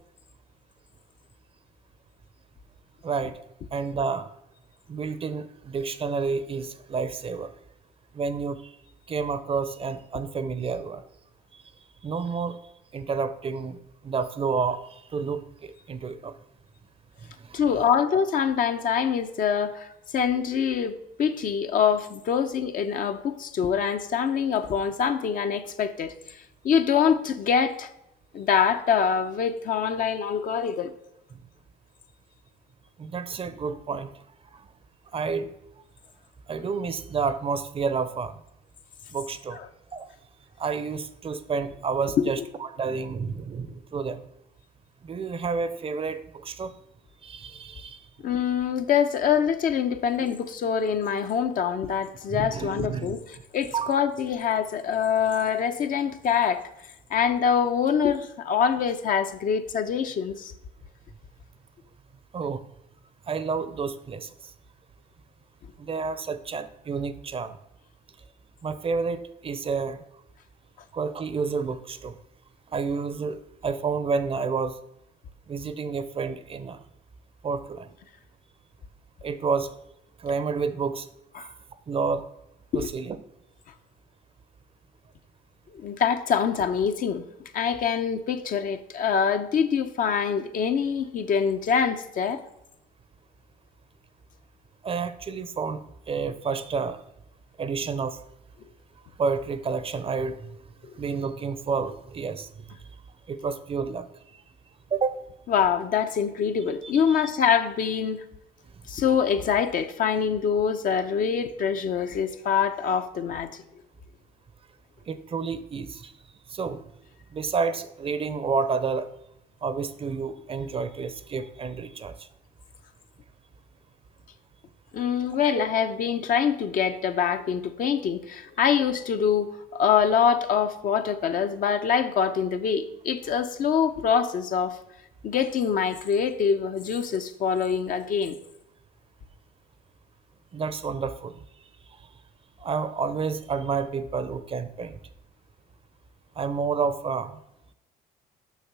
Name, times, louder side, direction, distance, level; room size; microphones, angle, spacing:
voice 1, 3.0-3.4 3.7-4.3 4.9-7.5 8.1-8.7 9.1-11.0 12.0-12.6 12.9-13.8 14.0-16.3 17.4-17.6 31.3-31.4 33.0-34.1 34.5-34.6 35.1-35.5 36.5-38.4 39.1-39.6 39.9-40.0 40.6-44.3 45.0-46.7 47.2-48.0 52.3-53.1 53.7-53.9 62.3-62.6 63.3-64.3 65.8-67.6 68.6-70.0 70.9-72.2 72.7-74.7 75.5-76.8 77.4-77.9 79.2-79.7 80.2-81.1 81.9-82.3 82.7-83.2 94.8-97.0 97.6-98.2 99.2-100.5 101.0-102.5 103.3-104.1 104.9-105.1 106.8-107.3 115.1-116.1 116.5-116.8 117.3-119.1 119.6-122.3 125.5-125.7 140.5-141.3 142.6-145.0 146.4-147.4, right 5 dB, 35° right, 0.6 m, -30 dB
voice 2, 17.5-27.9 28.3-30.9 42.2-42.4 48.2-53.2 53.5-56.7 57.1-60.5 81.4-81.5 82.7-82.9 85.7-87.3 87.5-92.4 105.5-108.2 108.9-113.5 124.9-134.8 135.2-138.4, left 7 dB, 55° left, 0.8 m, -25 dB
6.9 x 6.1 x 6.0 m
cardioid pair, 110°, 17 cm